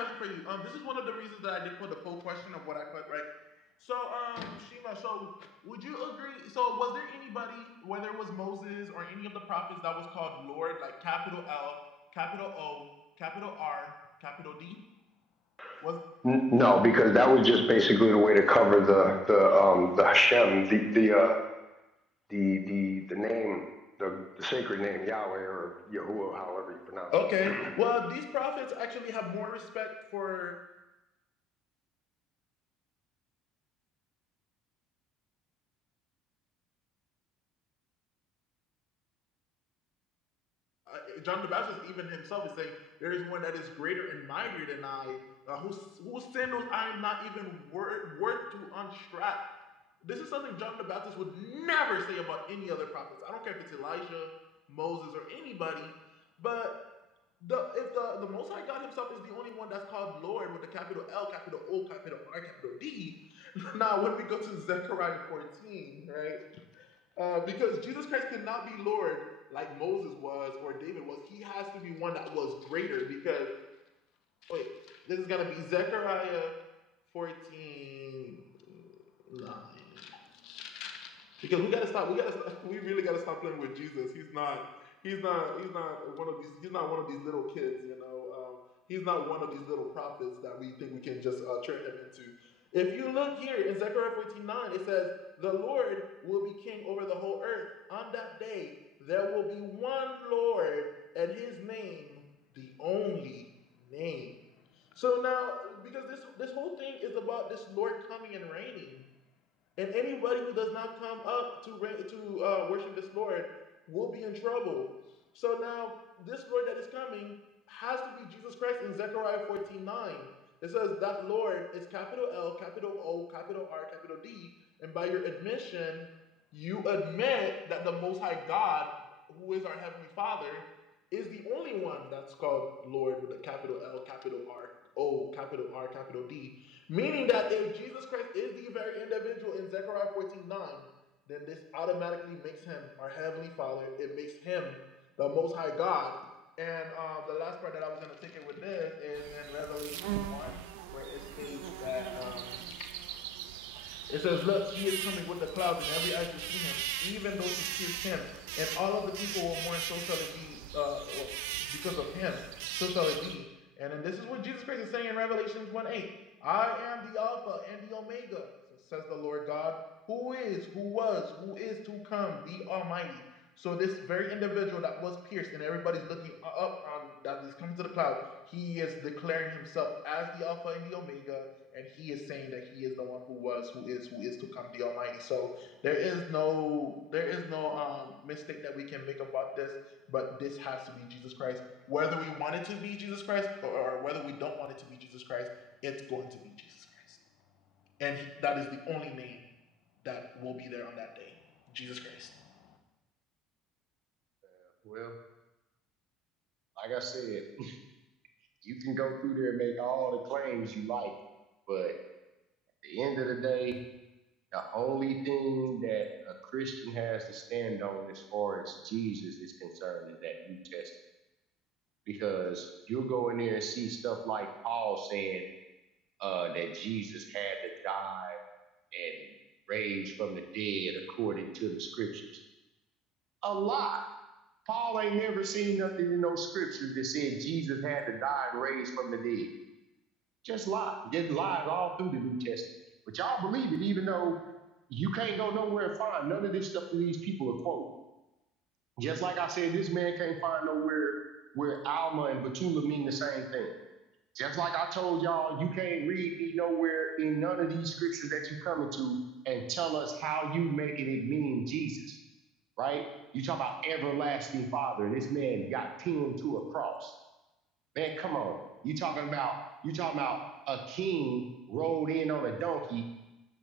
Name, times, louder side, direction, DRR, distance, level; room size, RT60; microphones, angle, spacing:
voice 1, 0.0-3.2 3.8-5.3 5.6-11.7 12.1-12.9 13.2-13.9 14.2-14.8 15.8-16.0 27.1-30.5 40.9-42.7 43.0-45.2 45.5-49.4 50.0-54.3 54.7-55.9 56.4-56.7 57.4-66.4 66.7-66.9 67.2-69.2 69.5-73.5 74.4-76.5 77.1-78.4 78.7-78.9 79.3-88.6 88.9-92.3 92.7-95.1 95.4-97.6 97.9-98.7 99.0-100.9 101.1-102.2 102.6-103.4 103.9-104.3 105.0-109.0 109.8-113.4 113.9-114.9 115.3-115.9 116.2-117.3 117.7-120.3 120.6-124.5 124.8-126.1 126.5-128.9 129.3-130.6 131.1-134.7 135.0-140.9 141.3-144.8 145.2-146.2 146.6-150.6 150.9-152.9 153.8-158.2 158.6-161.3 161.6-162.4 162.7-163.5 163.8-166.1 166.4-168.5 168.9-169.7 170.1-173.2 173.6-178.1 178.5-181.5 181.7-189.7 190.1-191.6 191.9-195.5 195.8-197.2 198.0-199.4 200.0-201.4 201.7-202.5, left 7 dB, 70° left, 6 dB, 0.9 m, -35 dB
voice 2, 16.2-21.4 22.3-23.6 24.0-27.1 27.4-27.6, left 1 dB, 5° left, 4 dB, 1.2 m, -25 dB
sound 1, 149.1-163.4, right 12 dB, 85° right, 0.4 m, -39 dB
voice 3, 206.8-207.8 208.6-211.1 211.7-211.9 212.8-213.8 214.5-220.8 222.1-225.5 226.2-228.4 228.9-229.3 229.7-232.2 233.4-234.0 234.7-239.5 240.4-242.7 243.1-244.4 244.9-247.9 249.0-251.1 251.5-253.7 254.3-259.2 259.4-262.2 262.8-263.0 263.3-267.1 267.9-268.6 268.8-269.5 269.8-270.4 270.7-271.4 271.7-273.2, right 7 dB, 70° right, 6 dB, 1.0 m, -33 dB
7.8 x 7.1 x 3.5 m, 0.98 s
supercardioid pair, 80°, 0 cm